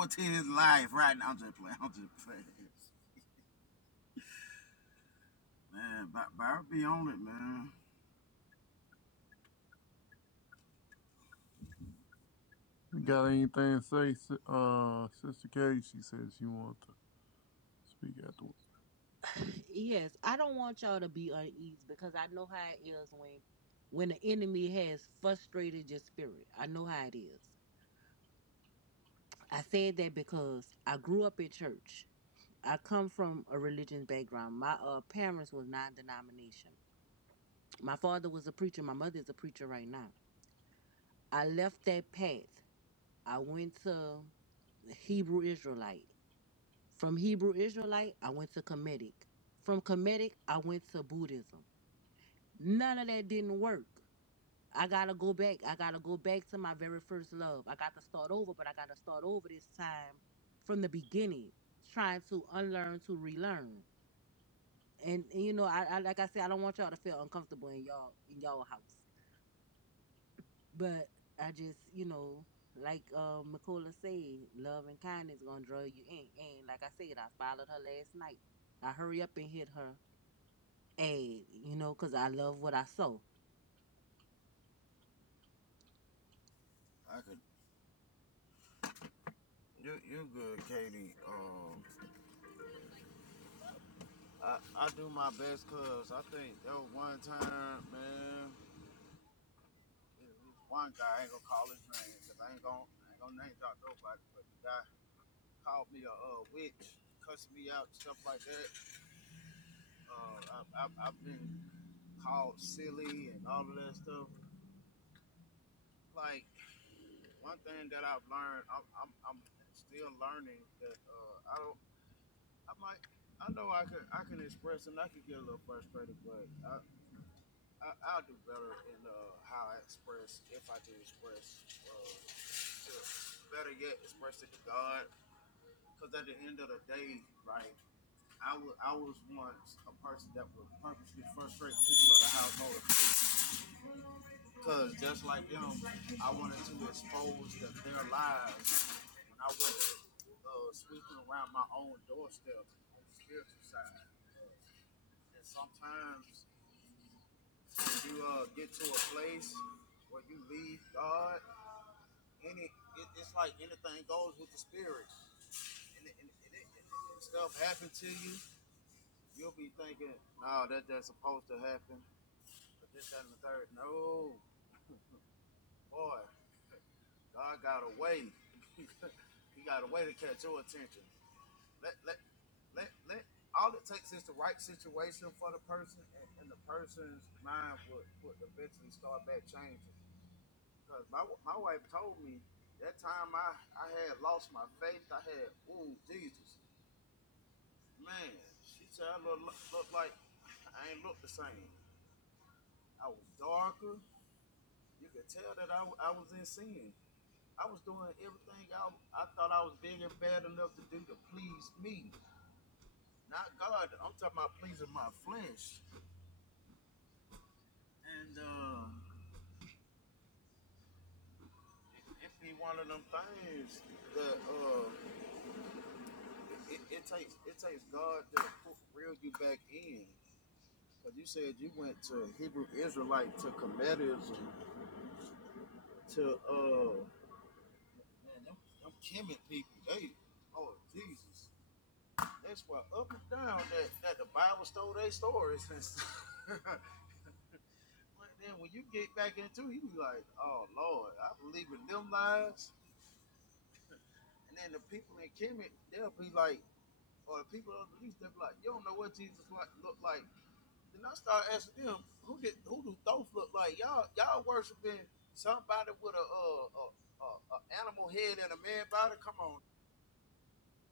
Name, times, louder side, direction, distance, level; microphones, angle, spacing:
voice 1, 0.0-2.7 4.2-4.6 5.7-7.7 11.6-12.0 13.0-13.2 87.1-87.4 88.8-89.1 89.8-99.2 100.2-104.2 104.6-104.9 105.6-106.9 107.3-109.8 110.1-114.8 116.1-119.4 119.9-121.7 122.8-123.0 123.4-127.2 127.8-135.1 135.6-137.7 138.4-152.6 153.3-153.4 153.7-154.0 154.4-154.5 155.5-156.2 157.7-159.8 160.1-162.0 162.4-165.3 165.5-168.5 169.4-172.0 172.9-174.4 174.9-175.0 175.9-176.3 177.3-178.3 178.8-179.1 179.6-181.0 181.8-182.2 182.7-183.2 183.5-189.9 190.2-190.3 190.9-192.4 192.8-196.3 198.0-200.2 200.4-201.7 203.0-204.0 205.0-206.9 207.6-212.3 213.3-215.8 218.0-219.2 222.2-230.1 231.0-237.7 238.0-238.6 238.8-240.1 240.5-241.5 242.2-247.1 248.2-252.7 254.5-256.6 257.3-260.3 260.9-265.1 265.4-266.9 267.2-269.6, left 5 dB, 90° left, 2.8 m, -41 dB
voice 2, 12.9-16.7 18.0-18.5, left 5 dB, 75° left, 0.7 m, -35 dB
voice 3, 19.2-23.4 23.9-27.4 29.5-32.0 32.6-36.6 37.8-40.1 41.3-42.5 43.3-44.3 44.8-46.0 47.0-49.1 49.7-51.6 52.6-53.8 54.7-60.2 60.7-61.5 61.9-63.8 65.0-68.8 70.7-71.1 71.4-72.4 72.8-78.4 78.8-80.0 81.0-83.2, right 4 dB, 80° right, 1.7 m, -38 dB
sound 1, 210.1-210.3 210.8-211.0 211.5-211.6 212.1-212.3 212.8-213.0 213.5-213.6 214.0-214.2 214.7-214.8 215.2-215.4 215.9-216.1 216.6-216.8 217.3-217.6 218.0-218.2 218.7-218.8 219.3-219.8 220.2-220.3 220.8-220.9 221.4-221.6 222.0-222.4 222.9-223.0, right 2 dB, 60° right, 7.7 m, -62 dB
head